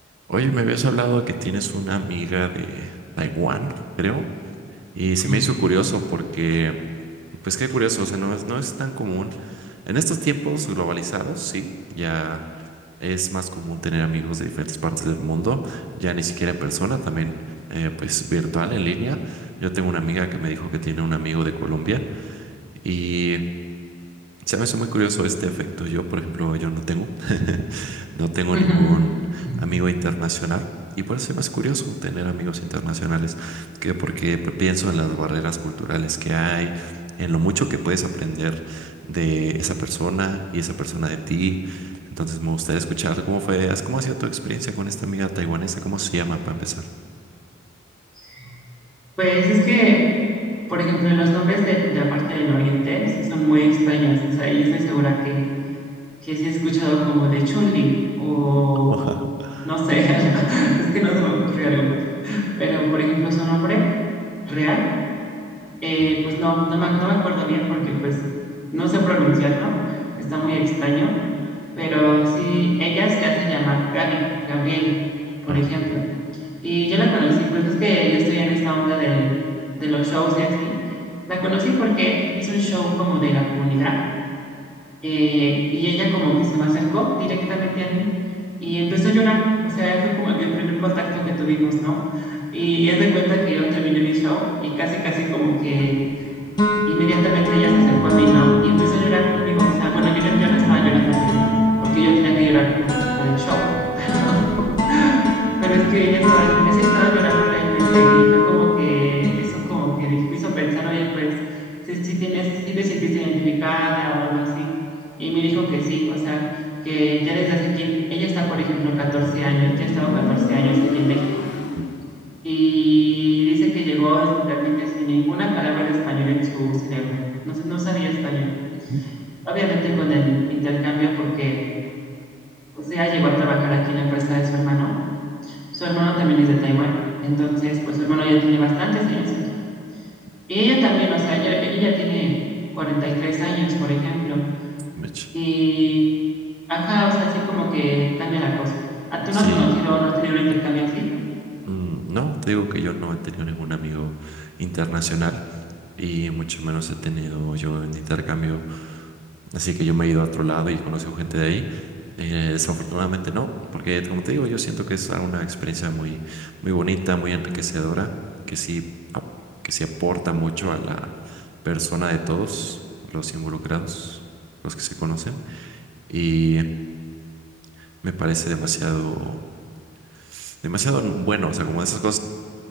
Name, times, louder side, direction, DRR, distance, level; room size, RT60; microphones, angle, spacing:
voice 1, 0.3-4.3 5.0-6.8 7.4-12.4 13.0-17.4 17.7-22.5 22.8-23.4 24.5-30.6 31.1-36.9 37.2-46.8 58.9-59.7 66.0-66.1 75.5-75.8 121.8-121.9 128.9-129.0 145.0-145.3 149.3-149.7 151.6-155.4 156.0-159.1 159.5-161.9 162.2-168.1 168.5-168.8 169.6-172.8 173.1-174.2 174.6-175.8 176.1-176.6 178.0-179.4 180.3-182.2, right 4 dB, 80° right, 10 dB, 0.5 m, -24 dB
voice 2, 48.2-48.5 49.2-50.0 50.7-55.4 56.2-57.9 58.2-59.0 59.6-63.8 64.5-64.8 65.8-68.1 68.7-71.1 71.8-75.0 75.4-76.0 76.6-79.3 79.8-81.0 81.3-84.0 85.0-88.1 88.6-89.4 89.6-95.9 96.2-96.3 96.9-101.4 101.8-103.6 104.0-104.4 104.9-105.3 105.6-114.7 115.2-116.4 116.8-121.5 122.4-128.5 129.5-131.6 132.7-134.9 135.4-136.9 137.2-139.4 140.5-142.3 142.7-144.4 145.3-146.0 146.7-148.7 149.1-151.1, right 1 dB, 5° left, -6 dB, 2.5 m, -20 dB
sound 1, 95.8-96.2 96.6-110.0, left 1 dB, 25° left, 1.5 m, -19 dB
Motorcycle, 118.6-122.1, left 4 dB, 60° left, 0.4 m, -24 dB
7.6 x 7.5 x 8.5 m, 2.5 s
head